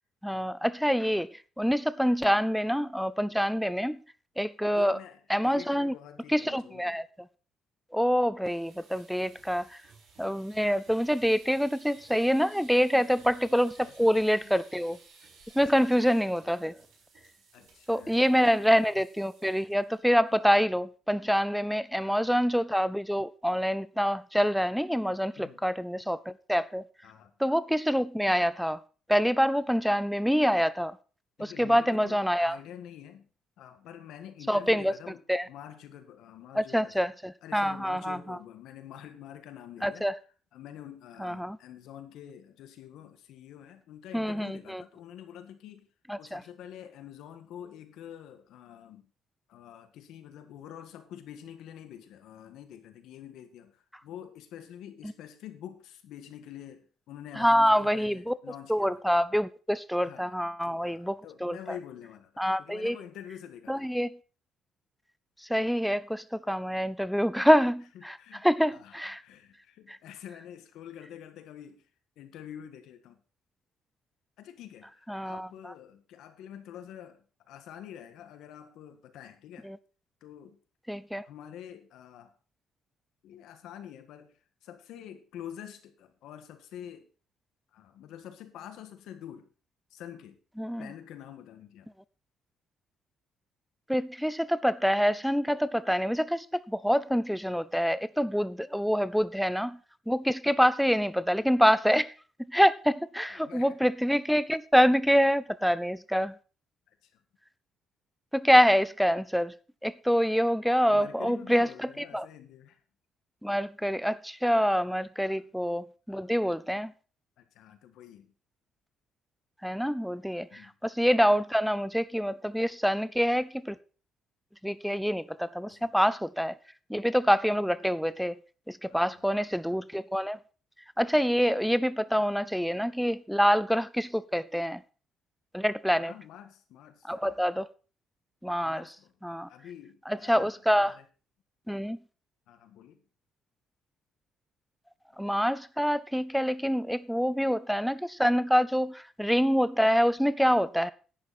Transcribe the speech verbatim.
हाँ, अच्छा ये उन्नीस सौ पंचानवे ना पंचानवे में एक ये मैं डेट अमेज़न बहुत किस रूप डिटेल्स में में आया था? ओ भाई मतलब डेट का अब मैं तो मुझे डेट ही को तो चीज सही है ना, डेट है तो पर्टिकुलर से आप कोरिलेट करते हो, इसमें कंफ्यूजन नहीं होता फिर। तो अच्छा ये मैं रहने देती हूँ फिर, या तो फिर आप बता ही लो। पंचानवे में अमेज़न जो था, अभी जो ऑनलाइन इतना चल रहा है नहीं, अमेज़न फ्लिपकार्ट इतने शॉपिंग ऐप है, हाँ हाँ। तो वो किस रूप में आया था? पहली बार वो पंचानवे में ही आया था, देखो उसके बाद एग्जैक्ट तो अमेज़न आया। आइडिया नहीं है, आ, पर मैंने ईयर का शॉपिंग देखा बस था। करते हैं। मार्च अगर आ, मार्च, अच्छा अच्छा अच्छा, अरे हाँ सॉरी, हाँ मार्च हाँ हाँ। मैंने मार्च मार्च का नाम लिया था। अच्छा। आ, मैंने हाँ हाँ। अमेजोन के जो सीईओ सीईओ है उनका हम्म इंटरव्यू हम्म देखा था, हम्म। तो उन्होंने बोला था कि वो अच्छा। सबसे पहले अमेजोन को एक आ, आ, किसी मतलब ओवरऑल सब कुछ बेचने के लिए नहीं बेच रहे, आ, नहीं देख रहे थे कि ये भी बेच दिया। वो स्पेसिफिक स्पेसिफिक बुक्स बेचने के लिए उन्होंने अमेजोन हाँ, सबसे वही पहले बुक लॉन्च किया स्टोर था। था, बुक स्टोर हाँ, था, हाँ तो वही बुक तो स्टोर मैं वही था। बोलने वाला था हाँ क्योंकि तो मैंने ये, वो इंटरव्यू से देखा तो था। ये सही है, कुछ तो काम आया इंटरव्यू का। हाँ, ऐसे मैंने स्क्रॉल करते करते कभी इंटरव्यू भी देख लेता हूँ। अच्छा ठीक है, आप हाँ। क्या आपके लिए मैं थोड़ा सा आसान ही रहेगा अगर आप बताएं, ठीक है? हम्म, तो ठीक है। हमारे अ, ये आसान ही है, पर सबसे क्लोजेस्ट और सबसे अ, मतलब सबसे पास और सबसे दूर सन के हम्म प्लेनेट का नाम बता दीजिए आप। हम्म। पृथ्वी से तो पता है, सन का तो पता नहीं मुझे, किस पे बहुत कंफ्यूजन होता है। एक तो बुध, वो है बुध है ना, वो किसके पास है ये नहीं पता, लेकिन पास है। वो मैं पृथ्वी के कि सन के है पता नहीं इसका। अच्छा, तो क्या है इसका आंसर? एक तो ये हो गया, मरकरी को क्या बोलते हैं बृहस्पति ना का। वैसे हिंदी में? मरकरी, अच्छा मरकरी को बुद्धि बोलते हैं, अच्छा हाँ, तो वही है। है ना, बुद्धि है। हम्म, बस ये डाउट था ना मुझे कि मतलब ये सन के है कि पृथ्वी के है, ये नहीं पता था, बस यहाँ पास होता है। ये भी तो काफी हम लोग रटे हुए थे, इसके पास कौन है, इससे दूर के कौन है। अच्छा ये ये भी पता होना चाहिए ना कि लाल ग्रह किसको कहते हैं, रेड हाँ प्लैनेट। मार्स मार्स आप बता दो। मार्स मार्स को हाँ। अभी आ, अच्छा उसका, हमारे, हम्म। हाँ हाँ बोलिए। मार्स का ठीक है, लेकिन एक वो भी होता है ना कि सन का जो रिंग होता है उसमें क्या होता है?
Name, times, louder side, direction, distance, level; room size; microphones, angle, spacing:
voice 1, 0.2-4.0 4.4-5.0 5.3-5.9 6.3-7.0 7.9-9.8 10.2-15.0 15.5-16.8 17.9-26.8 27.4-28.8 29.1-31.0 31.4-32.6 34.5-34.9 35.3-35.5 36.5-38.4 39.8-40.2 41.2-41.6 44.1-44.8 46.1-46.4 57.4-58.4 58.7-61.6 62.4-63.0 63.7-64.1 65.4-68.2 68.4-69.2 69.9-70.0 75.1-75.7 79.6-79.8 80.9-81.2 90.6-90.9 93.9-99.8 100.1-102.1 102.5-106.4 108.3-109.5 109.8-112.3 113.4-116.9 119.6-123.8 124.6-126.5 126.9-128.4 128.7-130.4 131.0-134.8 135.5-136.1 137.1-137.7 138.4-138.8 139.2-139.5 140.1-141.0 141.7-142.0 145.2-150.9, equal, ahead, 0.4 m, -26 dB
voice 2, 4.7-7.0 12.9-13.1 13.8-13.9 14.4-14.6 15.7-15.9 17.5-18.6 22.0-22.2 25.4-25.6 27.0-27.3 31.4-33.3 33.6-35.2 35.5-36.9 37.4-40.1 40.5-45.9 46.2-49.1 49.5-59.0 60.0-62.3 62.6-63.8 67.9-68.4 68.7-68.9 69.2-71.9 72.2-73.2 74.4-79.7 80.2-80.6 81.2-82.3 83.2-87.1 87.7-89.5 89.9-90.4 90.8-91.9 103.3-103.8 106.9-107.2 110.9-112.8 115.2-115.5 116.1-116.3 117.4-118.3 120.5-120.7 125.6-125.9 128.9-129.3 136.0-137.1 138.6-139.1 139.5-141.0 142.5-143.0, left 10 dB, 85° left, 1.6 m, -47 dB
sonic postcard Daniel Sebastian, 8.3-20.0 20.3-20.6 20.9-21.0 21.3-21.8, right 4 dB, 80° right, 6.5 m, -57 dB
11.0 x 9.8 x 4.2 m
cardioid pair, 120°, 0 cm